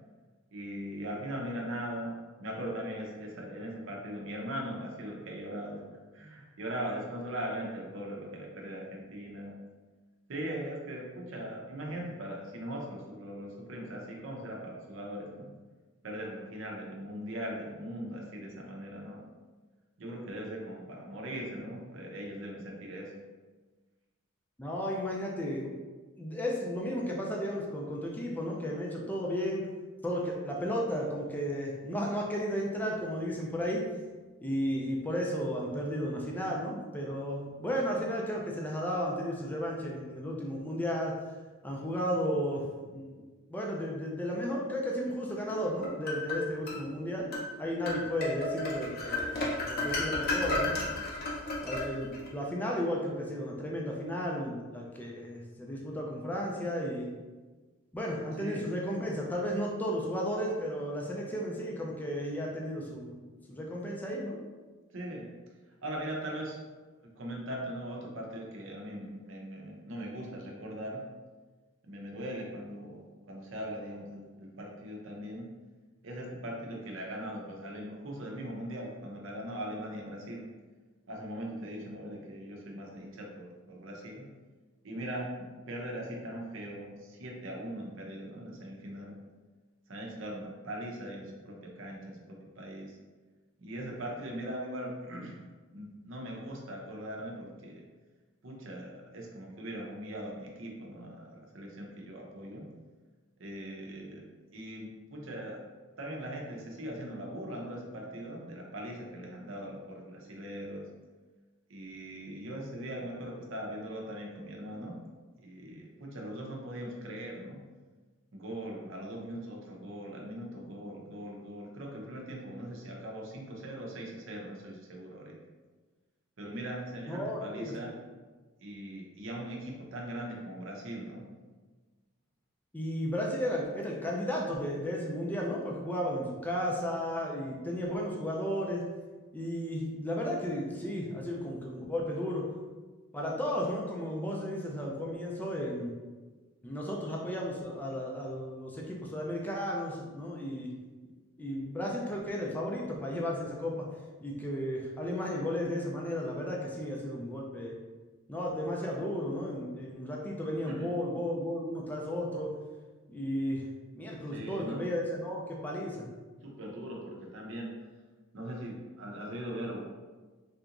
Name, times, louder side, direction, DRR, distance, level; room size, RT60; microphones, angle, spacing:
voice 1, 0.5-2.1 2.4-5.8 6.1-9.5 10.3-15.5 16.0-19.2 20.0-23.1 58.4-58.6 64.9-65.3 65.8-66.6 67.0-71.0 71.8-75.5 76.0-80.5 81.1-84.3 84.8-89.1 89.9-93.0 93.6-95.4 95.7-97.9 98.4-102.7 103.4-104.3 104.5-105.6 106.0-110.8 111.7-114.9 115.4-117.6 118.3-125.4 126.4-127.9 128.6-131.2 160.7-160.9 164.3-164.8 166.4-167.8 168.3-169.8, right 1 dB, 65° right, -1 dB, 0.7 m, -40 dB
voice 2, 24.6-25.8 26.2-29.7 30.0-33.8 34.4-41.1 41.6-43.2 43.5-47.3 47.6-50.8 51.6-57.1 57.9-63.2 63.5-64.4 127.1-127.7 132.7-138.8 139.3-142.4 143.1-145.9 146.6-150.7 151.4-153.9 154.2-157.7 158.3-162.5 163.1-163.6 163.9-166.1, equal, 10° left, -2 dB, 0.4 m, -34 dB
sound 1, 45.5-46.8 47.3-47.5 47.9-52.3, left 2 dB, 50° left, 0.7 m, -33 dB
3.4 x 2.9 x 2.5 m, 1.3 s
head